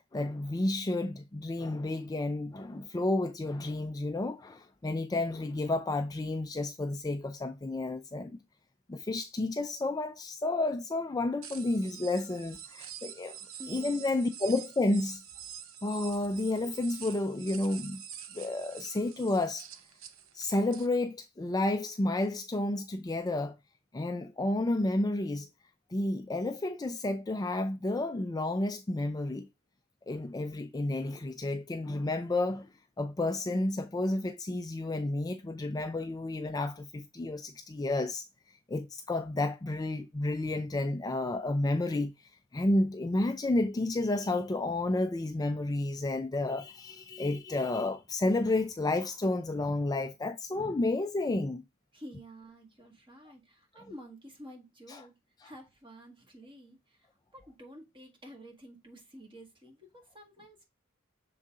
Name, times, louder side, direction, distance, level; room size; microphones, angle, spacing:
voice 1, 0.1-8.4 8.9-13.4 13.7-15.2 15.8-18.0 18.3-19.7 20.3-23.6 23.9-25.5 25.9-29.5 30.1-32.7 33.0-38.2 38.7-51.6 53.8-53.9 54.9-55.0 55.4-55.5, left 2 dB, 20° left, 0.3 m, -31 dB
sound 1, 11.4-20.9, right 9 dB, 75° right, 0.8 m, -46 dB
voice 2, 13.6-14.1 51.9-55.1 55.4-57.1 57.3-60.7, equal, 25° right, 1.9 m, -50 dB
6.7 x 3.8 x 3.7 m
head